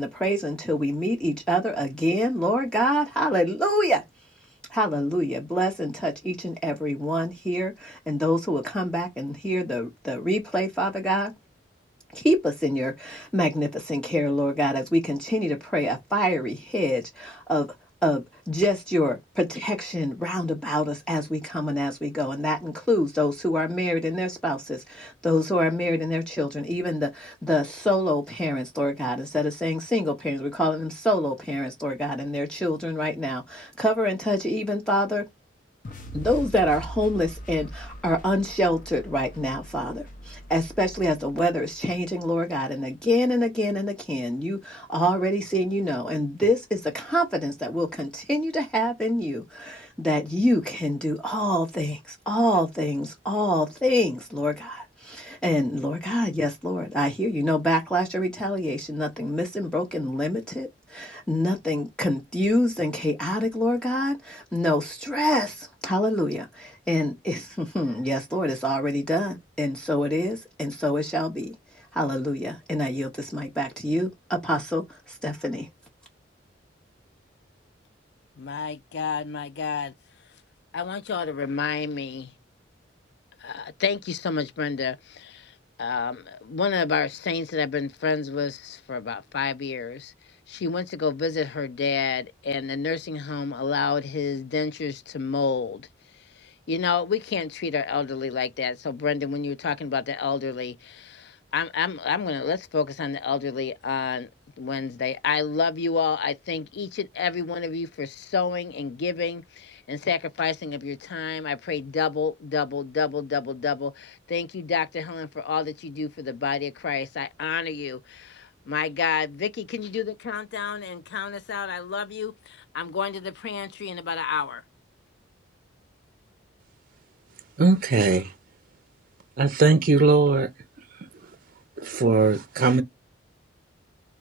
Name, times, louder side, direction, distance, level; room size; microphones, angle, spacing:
voice 1, 0.0-4.0 4.7-11.3 12.1-17.7 18.0-35.3 36.1-71.6 71.9-75.7, equal, 5° left, 0.6 m, -26 dB
sound 1, 35.8-42.0, equal, 45° left, 0.8 m, -41 dB
voice 2, 78.4-79.9 80.7-82.3 83.4-85.4 85.8-90.1 90.5-95.9 96.7-104.3 104.6-124.6, left 6 dB, 60° left, 0.4 m, -28 dB
voice 3, 127.6-128.3 129.4-130.5 131.8-132.8, right 3 dB, 50° right, 0.5 m, -19 dB
3.6 x 2.2 x 4.4 m
head